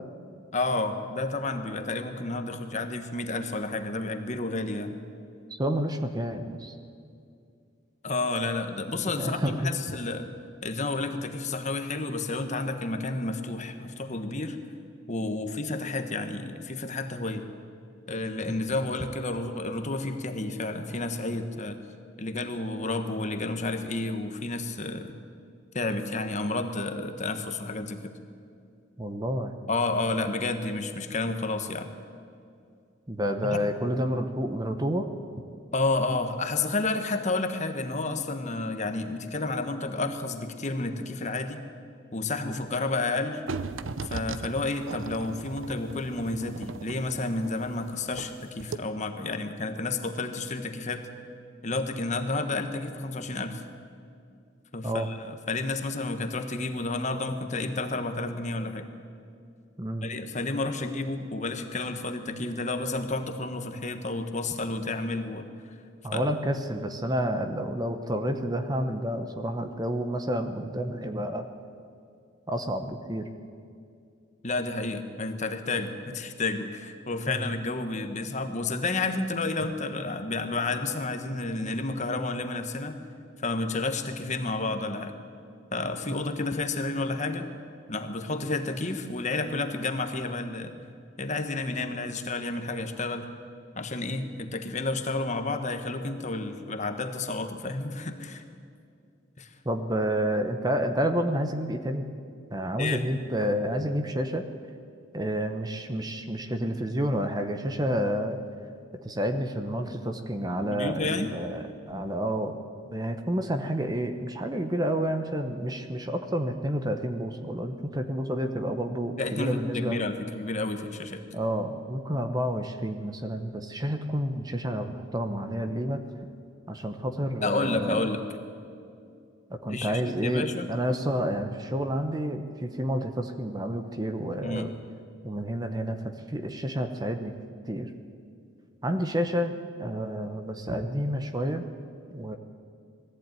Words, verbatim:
اه ده طبعا بيبقى تقريبا ممكن النهارده يخش يعدي في مئة ألف ولا حاجة، ده بيبقى كبير وغالي يعني. بس هو ملوش مكان بس. اه لا لا، ده بص الصراحة أنا حاسس ال- زي ما بقول لك التكييف الصحراوي حلو، بس لو أنت عندك المكان مفتوح مفتوح وكبير و- وفي فتحات، يعني في فتحات تهوية. آه، لأن زي ما بقول لك كده الرطوبة الرطوبة فيه بتاعي فعلا، في ناس عيت، آه، اللي جاله ربو واللي جاله مش عارف إيه، وفي ناس آه، تعبت يعني أمراض آه، تنفس وحاجات زي كده. والله. اه اه لا بجد مش مش كلام خلاص يعني. ده ده كل ده من الرطو- من الرطوبة. اه اه اصل خلي بالك، حتى اقول لك حاجه ان هو اصلا آه، يعني بتتكلم على منتج ارخص بكتير من التكييف العادي، وسحبه في الكهرباء اقل. ف- فاللي هو ايه، طب لو في منتج بكل المميزات دي ليه مثلا من زمان ما كسرش التكييف، او ما يعني كانت الناس بطلت تشتري تكييفات. اللي هو التك- النهارده اقل تكييف ب خمسة وعشرين ألف. ف... ف... اه. فليه الناس مثلا ما كانت تروح تجيبه، ده هو النهارده ممكن تلاقيه ب تلاتة اربعة آلاف جنيه ولا حاجه. مم. فليه فليه ما اروحش اجيبه وبلاش الكلام الفاضي، التكييف ده لو مثلا بتقعد تخرم له في الحيطه وتوصل وتعمل و... ف... هو انا مكسل، بس انا لو لو اضطريت لده هعمل ده بصراحة. الجو مثلا قدام هيبقى اصعب بكتير. لا دي حقيقة، انت هتحتاجه هتحتاجه. هو فعلا مم. الجو بي- بيصعب، وصدقني عارف انت لو ايه، لو انت بي- بي- مثلا عايزين نلم كهرباء ونلم نفسنا، فما بنشغلش تكييفين مع بعض ولا حاجة. ففي أوضة كده فيها سرير ولا حاجة، نعم، بتحط فيها التكييف والعيلة كلها بتتجمع فيها بقى، اللي اللي عايز ينام ينام، اللي عايز يشتغل يعمل حاجة يشتغل. عشان ايه التكييفين لو اشتغلوا مع بعض هيخلوك انت وال- والعداد تصوتوا، فاهم؟ طب آه، انت انت عارف برضه انا عايز اجيب ايه تاني؟ آه، عاوز ايه؟ اجيب آه، عايز اجيب شاشة. آه، مش مش مش لتلفزيون ولا حاجة، شاشة تساعدني في المالتي تاسكينج على كمبيوتر ال يعني. على اه يعني تكون مثلا حاجة ايه، مش حاجة كبيرة أوي يعني، مثلا مش مش أكتر من اتنين وتلاتين بوصة. والله اتنين وتلاتين بوصة دي تبقى برضه لا كبيرة اتنين وتلاتين ده بالنسبة. كبير على فكرة، كبير قوي في الشاشات. اه ممكن أربعة وعشرين مثلا، بس شاشة تكون شاشة محترمة عليها القيمة. عشان خاطر اقول لك اقول آه، لك كنت عايز الشاشات يا ايه، باشا. انا لسه يعني في الشغل عندي في في مالتي تاسكينج بعمله كتير و... ومن هنا لهنا، ففي الشاشة هتساعدني كتير. عندي شاشة آه بس قديمة شوية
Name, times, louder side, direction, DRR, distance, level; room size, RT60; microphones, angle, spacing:
voice 1, 0.5-5.0 8.0-10.3 10.6-14.6 15.1-17.5 18.1-21.8 22.2-25.1 25.7-28.1 29.7-31.9 33.4-33.6 35.7-41.6 42.1-43.4 44.0-51.1 51.6-53.6 54.7-58.9 60.0-65.5 66.1-66.2 74.4-83.0 83.4-85.2 85.7-87.5 87.9-90.7 91.2-93.3 93.7-98.4 99.4-99.5 102.8-103.0 110.7-111.3 119.2-121.2 127.4-128.3 129.7-130.7 134.4-134.7, left 2 dB, 35° left, 7 dB, 1.3 m, -31 dB
voice 2, 5.6-6.7 9.2-9.7 18.5-18.6 29.0-29.6 33.1-35.1 42.4-42.6 47.7-47.8 54.8-55.1 59.8-60.1 66.0-71.5 72.5-73.3 77.3-77.5 99.6-102.0 102.5-104.5 105.1-108.4 109.0-112.6 112.9-120.0 121.3-126.0 126.7-128.1 129.6-134.7 135.2-136.0 136.3-137.3 137.7-137.9 138.8-141.7 142.1-142.4, equal, 20° right, 7 dB, 0.9 m, -29 dB
sound 1, 43.5-48.3 48.6-48.8, right 3 dB, 75° right, 0.7 m, -37 dB
20.0 x 14.5 x 9.1 m, 2.4 s
head